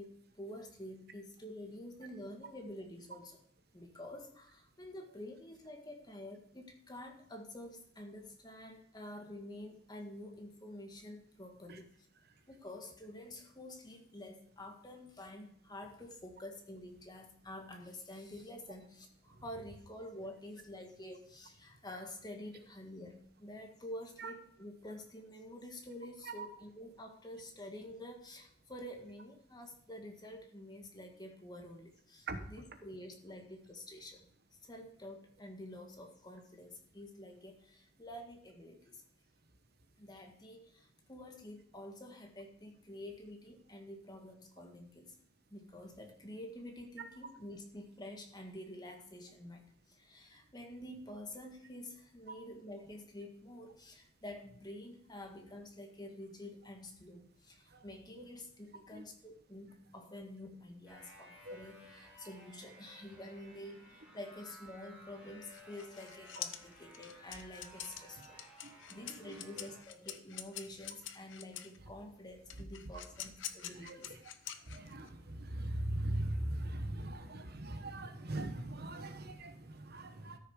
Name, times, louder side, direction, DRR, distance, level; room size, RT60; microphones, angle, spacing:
voice 1, 0.0-3.4 3.7-11.9 12.5-34.3 34.6-39.0 40.0-45.1 45.5-68.4 68.9-74.1, left 1 dB, 20° left, 3 dB, 1.8 m, -49 dB
sound 1, 60.9-69.8, equal, 5° right, 3.4 m, -57 dB
sound 2, 65.5-71.8 72.5-75.1, left 10 dB, 65° left, 0.8 m, -46 dB
voice 2, 69.2-69.7 73.7-74.0 74.7-80.4, right 1 dB, 55° right, 8 dB, 1.1 m, -40 dB
13.5 x 6.7 x 4.9 m, 0.66 s
head